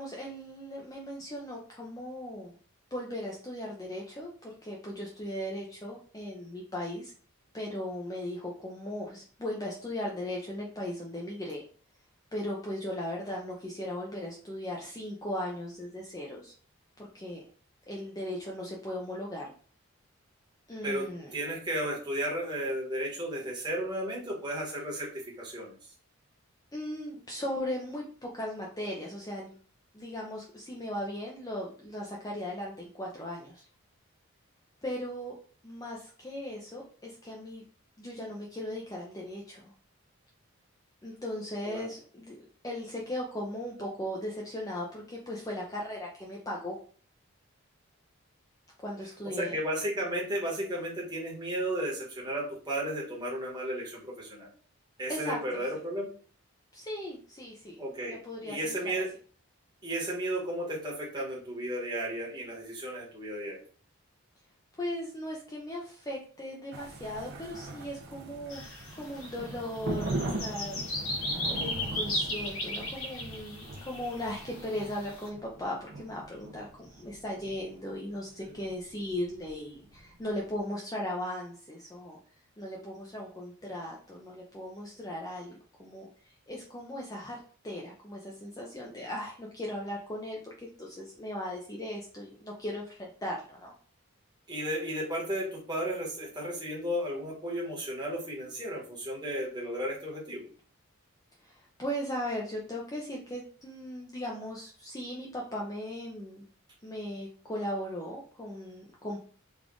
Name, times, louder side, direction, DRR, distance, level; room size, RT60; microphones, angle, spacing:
voice 1, 0.0-2.5 2.9-7.1 7.5-11.6 12.3-16.5 17.0-17.4 17.9-19.5 20.7-21.3 26.7-29.5 29.9-33.6 34.8-35.3 35.6-37.6 38.0-39.7 41.0-42.4 42.6-46.8 48.8-49.6 55.1-55.6 56.7-57.8 58.1-58.9 64.7-68.6 69.0-71.1 71.4-82.2 82.6-93.7 101.4-106.4 106.8-109.2, left 1 dB, 15° left, -2 dB, 0.4 m, -38 dB
voice 2, 20.8-25.7 41.7-41.9 49.4-54.5 55.0-56.1 57.8-59.1 59.8-63.6 94.5-100.4, right 1 dB, 20° right, -4 dB, 1.2 m, -34 dB
sound 1, 66.7-80.5, right 2 dB, 45° right, 0.6 m, -40 dB
sound 2, 68.5-75.3, left 1 dB, 70° left, 1.1 m, -36 dB
3.5 x 2.4 x 3.7 m, 0.42 s
head